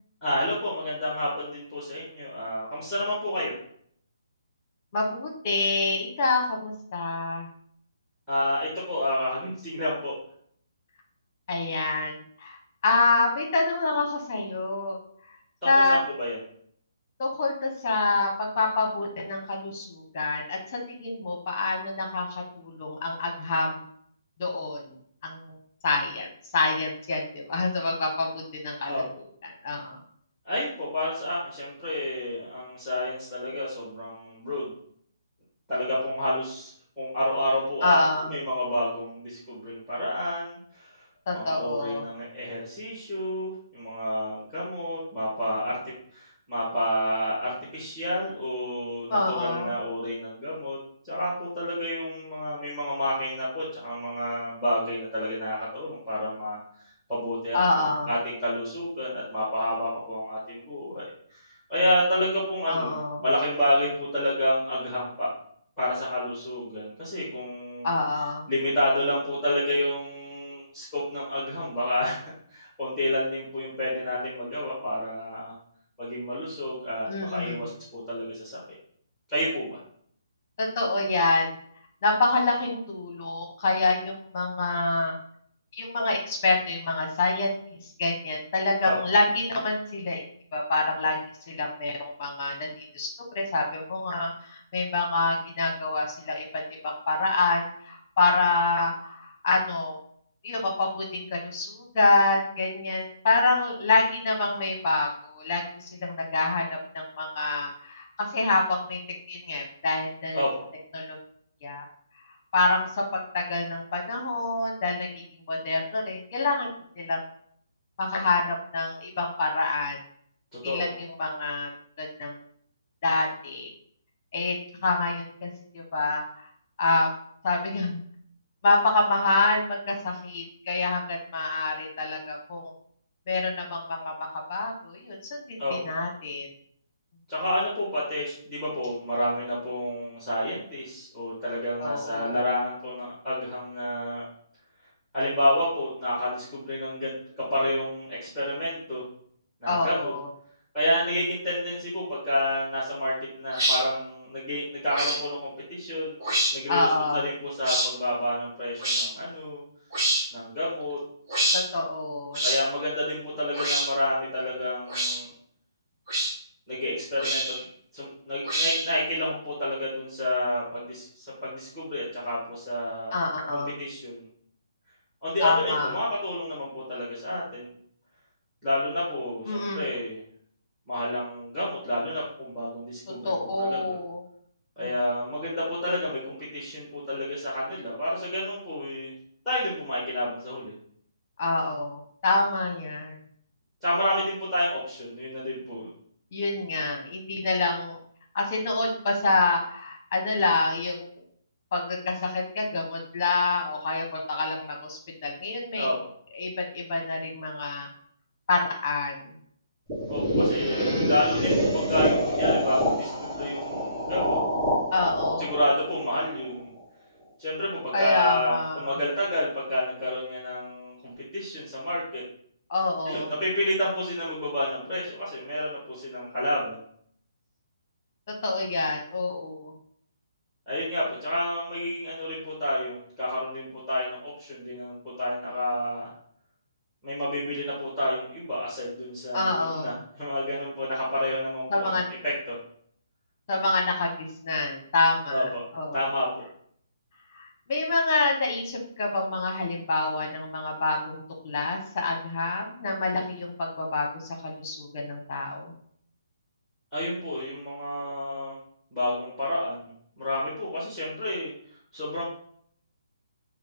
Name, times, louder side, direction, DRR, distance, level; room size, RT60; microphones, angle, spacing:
voice 1, 0.2-3.5 8.3-10.1 15.6-16.4 28.8-29.0 30.4-34.7 35.7-36.7 37.0-38.0 38.2-41.0 41.3-45.8 46.1-50.8 51.1-56.6 57.1-57.8 58.1-61.0 61.3-65.3 65.8-67.9 68.5-72.2 72.5-75.5 76.0-78.6 79.3-79.8 88.8-88.9 110.3-110.5 120.5-120.8 135.6-135.8 137.3-144.2 145.1-149.0 149.6-150.1 150.7-156.2 156.5-159.6 160.3-161.0 162.4-165.3 166.7-167.4 167.9-173.2 173.5-174.3 175.2-177.7 178.6-180.2 180.9-184.0 184.8-189.1 189.4-190.7 193.8-195.9 205.7-206.1 210.1-214.4 215.4-216.7 217.4-222.2 223.0-226.8 230.7-236.1 237.0-242.6 245.3-245.6 245.9-246.4 256.9-258.5 258.9-259.9 260.2-261.5 261.9-262.3, left 1 dB, ahead, -9 dB, 1.4 m, -29 dB
voice 2, 4.9-7.5 11.5-12.6 12.8-15.0 15.7-16.0 17.2-23.8 24.4-24.8 25.2-25.6 25.8-26.3 26.5-29.0 29.4-30.0 37.8-38.3 41.3-42.1 49.1-49.7 57.5-58.1 62.7-63.2 67.8-68.4 77.1-77.7 80.6-81.5 82.0-85.1 85.7-87.5 87.8-90.2 90.5-91.2 91.5-100.0 100.4-109.0 109.3-110.4 110.9-111.2 111.6-111.8 112.5-115.1 115.5-117.2 118.0-120.0 120.6-120.9 121.2-121.7 122.0-122.4 123.0-123.7 124.3-126.5 126.8-127.1 127.4-128.0 128.6-132.7 133.3-134.1 134.5-136.5 141.8-142.3 149.7-150.3 156.7-157.2 161.5-162.4 173.1-173.7 175.4-175.9 179.5-179.9 183.2-184.2 184.8-184.9 191.4-193.2 196.3-198.0 198.3-201.1 201.7-205.9 206.3-207.9 208.5-209.3 214.9-215.5 217.9-219.0 222.7-223.3 228.3-229.7 239.3-240.0 241.7-242.1 243.5-246.0 247.3-255.7, left 3 dB, 30° left, 1 dB, 1.0 m, -26 dB
sound 1, 153.5-153.8 154.9-155.2 156.2-156.5 157.6-157.9 158.8-159.1 159.9-160.2 161.3-161.6 162.3-162.6 163.5-163.9 164.9-165.2 166.1-166.3 167.2-167.6 168.4-169.0, right 1 dB, 40° right, 1.6 m, -26 dB
sound 2, 209.9-216.8, equal, 25° right, 1.8 m, -26 dB
5.9 x 2.3 x 3.5 m, 0.62 s
hypercardioid pair, 170°, 2 cm